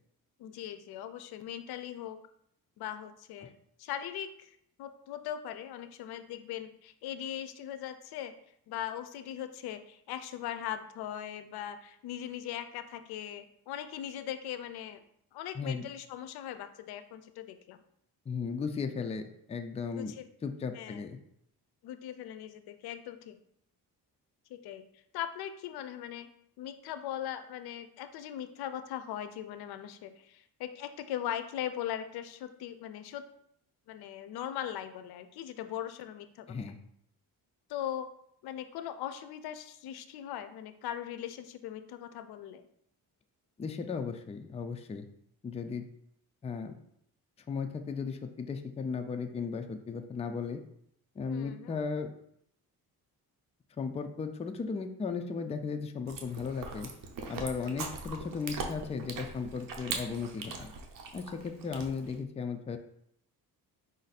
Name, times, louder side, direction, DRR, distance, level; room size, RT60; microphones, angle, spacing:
voice 1, 0.4-2.2 2.8-3.5 3.8-8.3 8.7-15.0 15.3-17.8 19.9-20.3 20.7-21.0 21.8-23.4 24.5-24.8 25.1-26.3 26.6-33.3 33.9-36.5 37.7-38.1 38.4-42.7 51.3-51.8 57.6-57.9, left 10 dB, 85° left, 10 dB, 0.5 m, -40 dB
voice 2, 18.3-20.1 20.4-21.2 36.5-36.8 43.6-45.1 45.4-45.8 46.4-46.8 47.5-50.6 51.2-52.1 53.8-56.9 57.3-60.7 61.1-62.8, left 5 dB, 20° left, 7 dB, 0.3 m, -36 dB
Chewing mastication, 56.1-62.2, right 4 dB, 60° right, 0.8 m, -41 dB
5.0 x 2.6 x 4.0 m, 0.72 s
cardioid pair, 100°, 37 cm